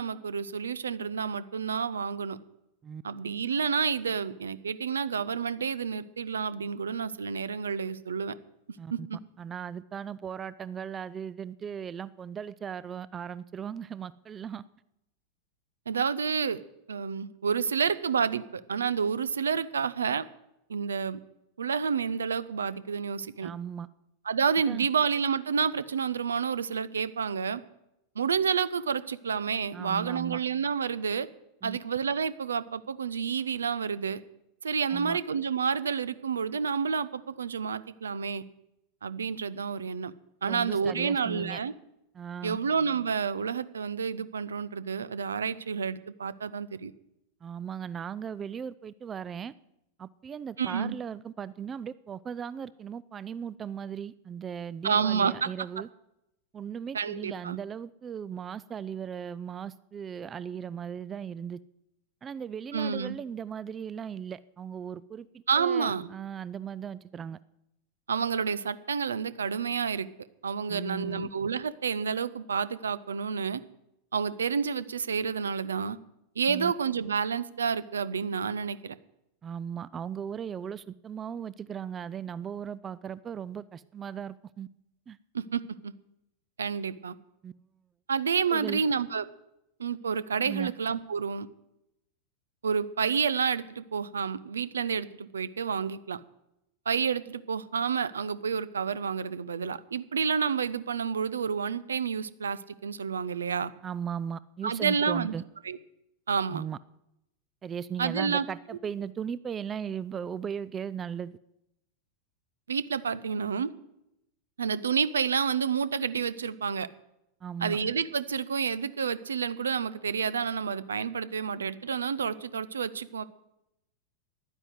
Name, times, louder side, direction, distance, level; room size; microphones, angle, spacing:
voice 1, 0.0-2.4 3.0-8.3 8.9-9.2 15.9-16.6 16.9-20.2 20.7-21.2 21.6-23.5 24.3-27.6 28.2-31.3 31.6-34.2 34.6-38.4 39.0-40.1 40.4-41.7 42.4-46.9 50.6-50.9 54.8-55.5 56.9-57.6 62.7-63.2 65.5-66.1 68.1-70.1 70.4-73.6 74.1-76.0 76.4-78.9 85.3-85.9 86.6-87.2 88.1-89.2 89.8-91.5 92.6-96.2 96.9-103.7 104.6-105.3 105.6-105.8 106.3-106.6 108.0-108.5 112.7-113.7 114.6-116.9 117.6-123.2, right 6 dB, 70° right, 0.6 m, -29 dB
voice 2, 9.4-14.6 23.4-23.9 24.7-24.9 29.7-30.4 31.6-31.8 34.9-35.2 40.4-41.6 42.1-42.6 47.4-49.5 50.0-55.9 56.5-61.6 62.2-67.4 70.7-71.3 76.5-76.7 79.4-84.7 85.1-85.2 87.4-87.5 88.5-88.8 90.5-90.7 103.8-105.4 106.5-106.8 107.6-111.4 117.4-117.8, right 8 dB, 20° right, 0.4 m, -37 dB
11.0 x 9.9 x 8.0 m
figure-of-eight pair, 90°, 0 cm